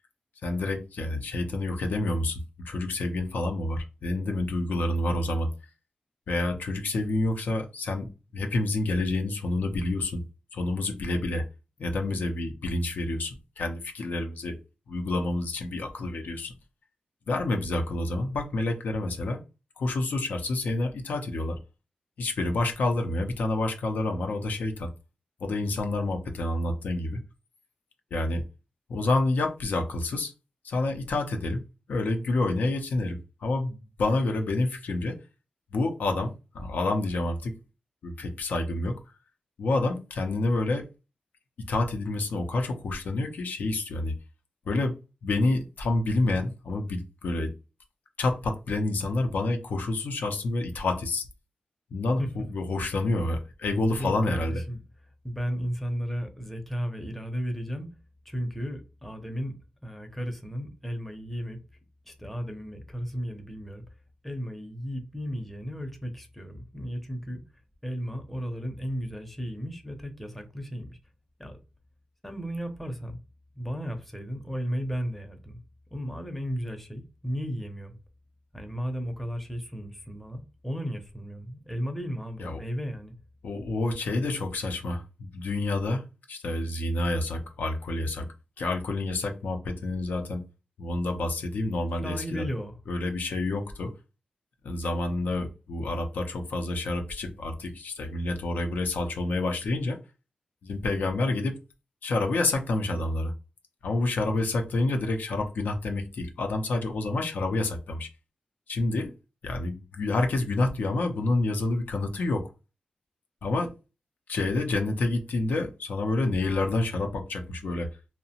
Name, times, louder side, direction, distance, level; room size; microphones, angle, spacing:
voice 1, 0.4-2.4 2.6-5.5 6.3-8.1 8.3-10.2 10.5-11.4 11.8-14.6 14.9-16.5 17.3-19.4 19.8-21.6 22.2-24.9 25.4-27.2 28.1-28.4 28.9-30.3 30.6-31.6 31.9-35.2 35.7-37.5 38.0-38.9 39.6-40.9 41.7-44.1 44.7-45.0 45.2-47.5 48.2-51.3 51.9-54.6 82.4-82.6 83.4-85.0 85.3-88.3 88.6-90.4 90.8-92.5 92.9-93.9 94.6-100.0 100.6-101.6 102.0-103.3 103.8-108.1 108.7-109.1 109.4-112.4 113.4-113.7 114.3-117.9, left 2 dB, 90° left, 0.5 m, -28 dB
voice 2, 54.0-54.8 55.2-57.9 58.2-61.6 62.1-63.8 64.2-67.4 67.8-71.0 71.4-71.6 72.2-73.2 73.6-75.6 75.9-78.0 78.5-83.1 92.0-92.8, equal, 5° left, 0.5 m, -34 dB
2.8 x 2.0 x 2.7 m
wide cardioid pair, 110°, 3 cm